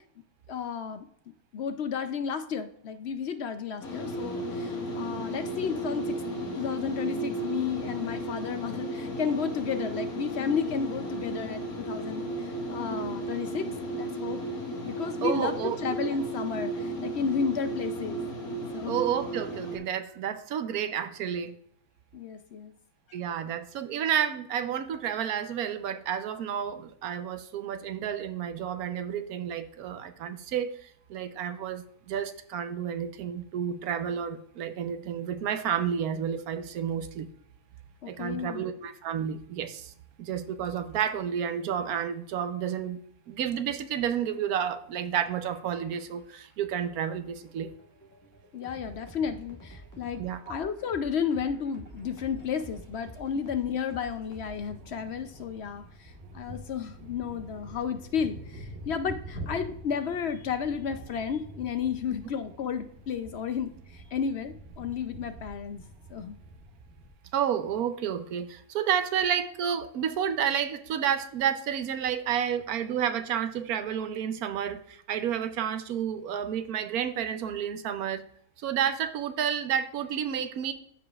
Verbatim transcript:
uh, go to Darjeeling last year. Like we visit Darjeeling last year. So uh, let's see in twenty twenty-six, me and my father, mother can go together. Like we family can go together at twenty twenty-six. Let's hope, because we Oh, love to oh, travel in summer, like in winter places. So oh, okay, okay, okay. That's that's so great, actually. yes, yes. Yeah, that's so. Even I, I want to travel as well, but as of now, I was so much indulged in my job and everything. Like uh, I can't say, like I was just can't do anything to travel or like anything with my family as well. If I say mostly, I can't Okay. travel with my family. Yes, just because of that only, and job and job doesn't give the basically doesn't give you the like that much of holiday, so you can travel basically. Yeah, yeah, definitely. Like Yeah. I also didn't went to different places, but only the nearby only I have traveled. So yeah, I also know the how it's feel. Yeah, but I never travel with my friend in any cold place or in anywhere. Only with my parents. So Oh, okay, okay. So that's why, like, uh, before that, like, so that's that's the reason. Like, I I do have a chance to travel only in summer. I do have a chance to uh, meet my grandparents only in summer. So that's a total that totally make me.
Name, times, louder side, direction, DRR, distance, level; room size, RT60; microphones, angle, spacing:
voice 1, 0.5-1.1 1.5-6.2 6.6-13.7 13.9-14.4 14.8-18.2 18.7-19.0 22.1-22.7 38.0-38.7 48.5-65.8 66.1-66.3, left 7 dB, 65° left, 9 dB, 0.7 m, -32 dB
sound 1, 3.8-19.8, right 1 dB, 80° left, 2.1 m, -34 dB
voice 2, 15.2-15.8 18.9-21.5 23.1-37.3 38.1-39.9 40.2-43.0 43.3-47.7 50.2-50.4 67.3-78.2 78.6-80.7, right 8 dB, 85° right, 10 dB, 1.2 m, -30 dB
Aliens Invasion ( Trance ), 45.3-55.0, right 1 dB, 15° left, 1.2 m, -50 dB
sound 2, 51.9-67.1, right 1 dB, 40° right, 1.5 m, -46 dB
14.0 x 5.0 x 2.3 m, 0.68 s
omnidirectional pair, 1.5 m